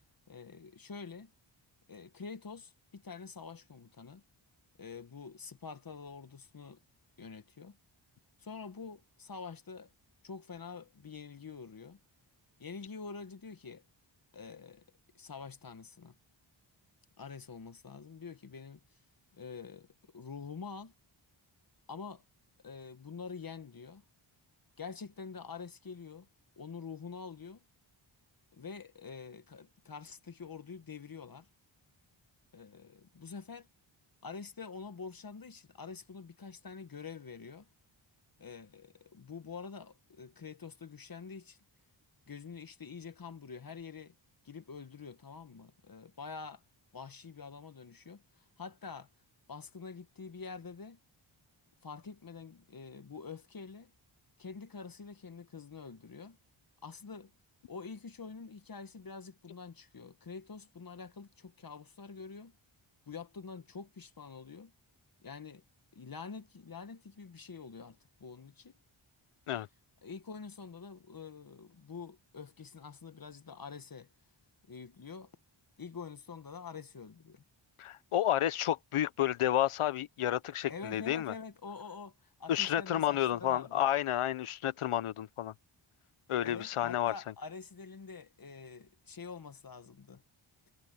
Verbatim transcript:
Ee, şöyle e, Kratos bir tane savaş komutanı. Ee, bu Spartalı ordusunu yönetiyor. Sonra bu savaşta çok fena bir yenilgiye uğruyor. Yenilgiye uğrayınca diyor ki e, savaş tanrısına, Ares olması lazım. Diyor ki benim e, ruhumu al ama e, bunları yen diyor. Gerçekten de Ares geliyor. Onun ruhunu alıyor ve e, karşısındaki orduyu deviriyorlar. E, bu sefer Ares de ona borçlandığı için Ares buna birkaç tane görev veriyor. E, bu bu arada Kratos da güçlendiği için gözünde işte iyice kan buruyor. Her yere girip öldürüyor, tamam mı? E, bayağı vahşi bir adama dönüşüyor. Hatta baskına gittiği bir yerde de fark etmeden e, bu öfkeyle kendi karısıyla kendi kızını öldürüyor. Aslında o ilk üç oyunun hikayesi birazcık bundan çıkıyor. Kratos bununla alakalı çok kabuslar görüyor. Bu yaptığından çok pişman oluyor. Yani lanet lanet gibi bir şey oluyor artık bu onun için. Evet. İlk oyunun sonunda da e, bu öfkesini aslında birazcık da Ares'e e, yüklüyor. İlk oyunun sonunda da Ares'i öldürüyor. O Ares çok büyük, böyle devasa bir yaratık şeklinde, evet, değil evet, mi? Evet, o o o. Üstüne tırmanıyordun falan. Vardı. Aynen aynen üstüne tırmanıyordun falan. Öyle evet, bir sahne var sanki. Ares'in elinde e, şey olması lazımdı.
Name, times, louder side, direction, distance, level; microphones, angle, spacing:
voice 1, 0.3-1.3 1.9-4.2 4.8-6.8 7.2-7.8 8.4-9.9 10.2-12.0 12.6-13.9 14.3-14.8 15.1-16.1 17.2-18.8 19.3-20.9 21.9-22.2 22.6-24.0 24.8-26.3 26.6-27.6 28.5-31.5 32.5-33.7 34.2-37.7 38.4-41.6 42.3-44.1 44.4-46.6 46.9-49.1 49.5-51.0 51.8-53.9 54.4-56.4 56.8-57.3 57.7-62.5 63.1-64.7 65.2-65.6 65.9-68.8 70.0-74.1 74.7-75.3 75.8-77.4 80.7-83.9 86.4-90.2, left 5 dB, 45° left, 1.4 m, -46 dB
voice 2, 77.8-81.3 82.5-85.5 86.3-87.1, left 12 dB, 90° left, 0.7 m, -31 dB
wide cardioid pair, 110°, 49 cm